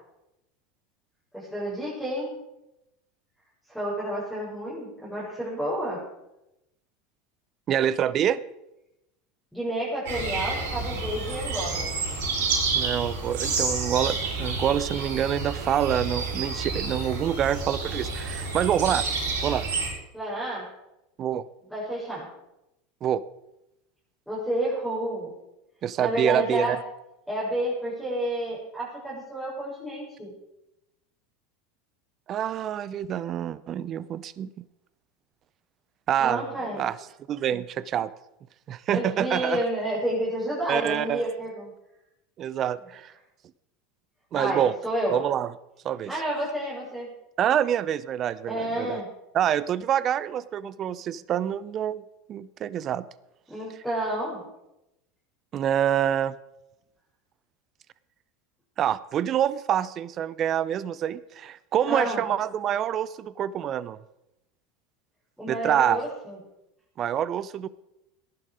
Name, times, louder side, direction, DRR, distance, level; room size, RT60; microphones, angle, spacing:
voice 1, 1.3-2.3 3.7-6.0 9.5-11.9 20.1-20.7 21.7-22.3 24.3-25.3 26.0-26.8 27.3-30.3 36.2-36.8 38.9-41.7 44.3-45.2 46.0-47.1 48.5-49.1 53.5-54.4 61.9-62.2 65.4-66.4, right 1 dB, ahead, -9 dB, 7.1 m, -30 dB
voice 2, 7.7-8.4 12.7-19.1 19.4-19.7 21.2-21.5 23.0-23.2 25.8-26.8 32.3-34.6 36.1-36.5 36.7-37.0 37.3-38.1 38.7-39.6 40.7-41.2 42.4-43.1 44.3-44.7 45.1-45.5 45.8-46.1 47.4-49.0 49.3-52.0 52.3-53.0 55.5-56.4 58.8-64.0 65.5-66.0 67.0-67.7, right 10 dB, 40° right, 18 dB, 0.7 m, -26 dB
sound 1, 10.1-19.9, right 4 dB, 65° right, 6.1 m, -29 dB
18.0 x 11.0 x 5.1 m, 0.90 s
hypercardioid pair, 80°, 0 cm